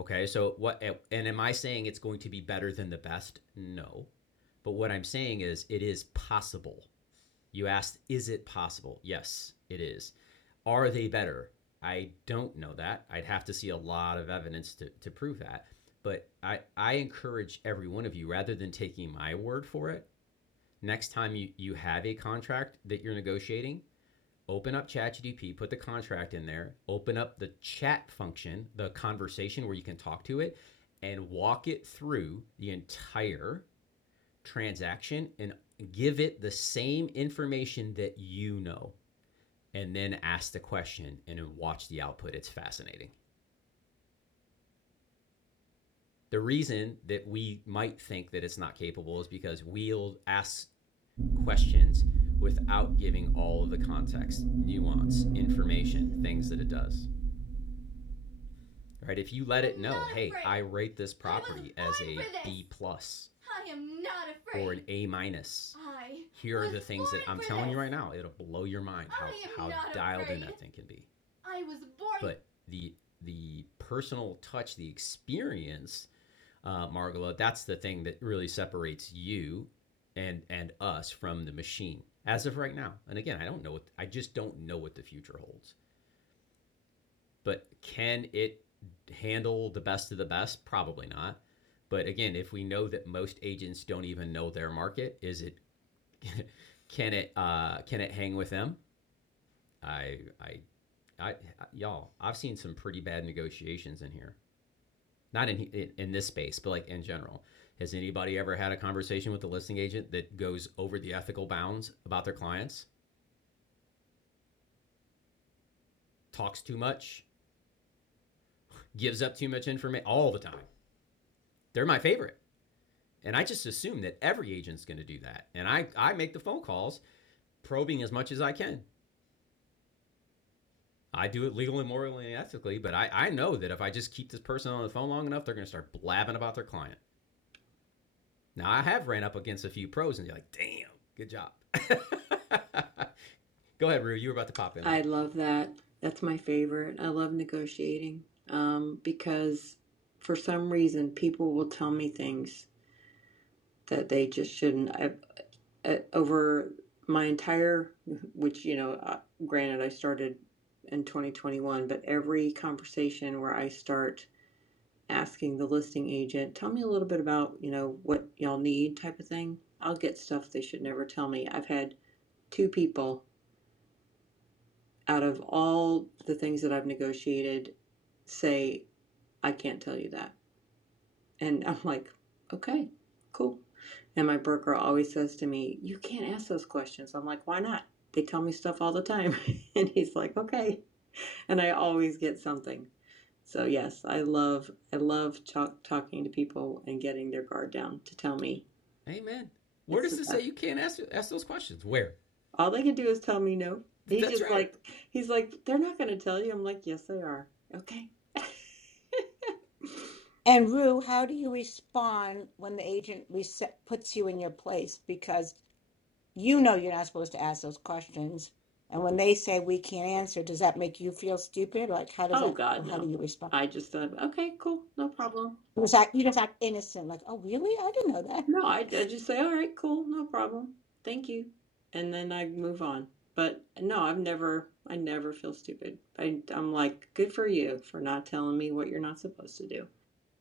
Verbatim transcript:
Okay, so what, and am I saying it's going to be better than the best? No. But what I'm saying is it is possible. You asked, is it possible? Yes, it is. Are they better? I don't know that. I'd have to see a lot of evidence to, to prove that. But I, I encourage every one of you, rather than taking my word for it, next time you, you have a contract that you're negotiating, open up ChatGPT, put the contract in there, open up the chat function, the conversation where you can talk to it, and walk it through the entire transaction and give it the same information that you know, and then ask the question and then watch the output. It's fascinating. The reason that we might think that it's not capable is because we'll ask questions without giving all of the context, nuance, information, things that it does. Right? If you let it know, hey, I rate this property as a B plus I am not afraid. Or an A minus. I Here are the things that I'm telling this. you right now. It'll blow your mind how, how dialed afraid. in that thing can be. I was born. But the the personal touch, the experience, uh, Margola, that's the thing that really separates you and and us from the machine as of right now. And again, I don't know what I just don't know what the future holds. But can it handle the best of the best? Probably not. But again, if we know that most agents don't even know their market, is it can it uh, can it hang with them? I I I y'all, I've seen some pretty bad negotiations in here. Not in in this space, but like in general. Has anybody ever had a conversation with a listing agent that goes over the ethical bounds about their clients? Talks too much? Gives up too much information all the time? They're my favorite. And I just assume that every agent's going to do that. And I, I make the phone calls probing as much as I can. I do it legally, morally, and ethically, but I, I know that if I just keep this person on the phone long enough, they're going to start blabbing about their client. Now, I have ran up against a few pros and you're like, damn, good job. Go ahead, Rue. You were about to pop in. I love that. That's my favorite. I love negotiating um, because for some reason, people will tell me things that they just shouldn't. I've, uh, over my entire, which, you know, uh, granted, I started in twenty twenty-one, but every conversation where I start asking the listing agent, tell me a little bit about, you know, what y'all need type of thing, I'll get stuff they should never tell me. I've had two people out of all the things that I've negotiated say, I can't tell you that. And I'm like, okay, cool. And my broker always says to me, you can't ask those questions. I'm like, why not? They tell me stuff all the time. And he's like, okay. And I always get something. So yes, I love, I love talk, talking to people and getting their guard down to tell me. Amen. Where does it say you can't ask, ask those questions? Where? All they can do is tell me no. He's That's just right. like, he's like, they're not going to tell you. I'm like, yes, they are. Okay. And Rue, how do you respond when the agent reset, puts you in your place? Because you know you're not supposed to ask those questions. And when they say we can't answer, does that make you feel stupid? Like, how does oh, that, God, how no. do you respond? I just thought, okay, cool, no problem. It was like, you just act innocent, like, oh, really? I didn't know that. No, I, I just say, all right, cool, no problem. Thank you. And then I move on. But no, I've never, I never feel stupid. I, I'm like, good for you for not telling me what you're not supposed to do.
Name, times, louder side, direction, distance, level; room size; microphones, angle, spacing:
voice 1, 0.0-3.3 3.6-4.1 4.6-6.8 7.5-10.3 10.7-11.5 11.8-15.6 16.0-20.0 20.8-23.8 24.5-30.8 31.0-33.6 34.4-35.5 35.8-38.9 39.7-43.1 46.3-50.6 51.4-52.0 52.4-57.1 59.0-63.3 64.5-65.8 66.3-70.9 72.2-72.4 72.7-72.9 73.2-76.1 76.6-79.7 80.2-85.6 87.4-88.5 88.8-91.3 91.9-95.5 96.2-98.8 99.8-100.6 101.2-104.3 105.3-112.8 116.3-117.2 118.9-120.7 121.7-122.3 123.2-127.0 127.6-128.8 131.1-136.9 138.6-143.3 143.8-144.9 199.1-199.5 199.9-202.1 204.2-204.6, left 7 dB, 85° left, 0.8 m, -35 dB
Waterdale Bridge Contact Mic, 51.2-58.5 58.8-59.0 59.5-59.6, right 5 dB, 65° right, 0.6 m, -28 dB
Yell, 59.6-60.6 61.2-62.6 63.4-64.8 65.7-66.2 66.5-67.9 69.1-70.5 71.4-72.3, right 2 dB, 90° right, 2.6 m, -39 dB
voice 2, 144.8-149.7 150.2-152.6 153.9-155.2 155.8-156.8 157.1-160.4 160.9-164.2 165.1-171.9 172.5-173.2 175.1-177.7 178.3-178.8 179.4-180.3 181.4-182.1 182.5-182.9 183.3-187.8 188.1-190.8 191.1-193.2 193.5-198.6 200.3-200.4 202.5-203.8 204.1-207.4 207.7-208.1 208.3-208.8 209.1-210.2 222.3-223.1 223.5-225.6 228.5-230.8 231.0-231.5 231.9-233.1 233.4-239.9, right 3 dB, 35° right, 0.9 m, -32 dB
voice 3, 210.5-215.5 216.4-218.5 218.9-222.5 222.8-223.5 225.8-228.4 228.9-229.0, left 4 dB, 30° left, 0.5 m, -29 dB
8.3 x 3.1 x 4.8 m
wide cardioid pair, 110°, 19 cm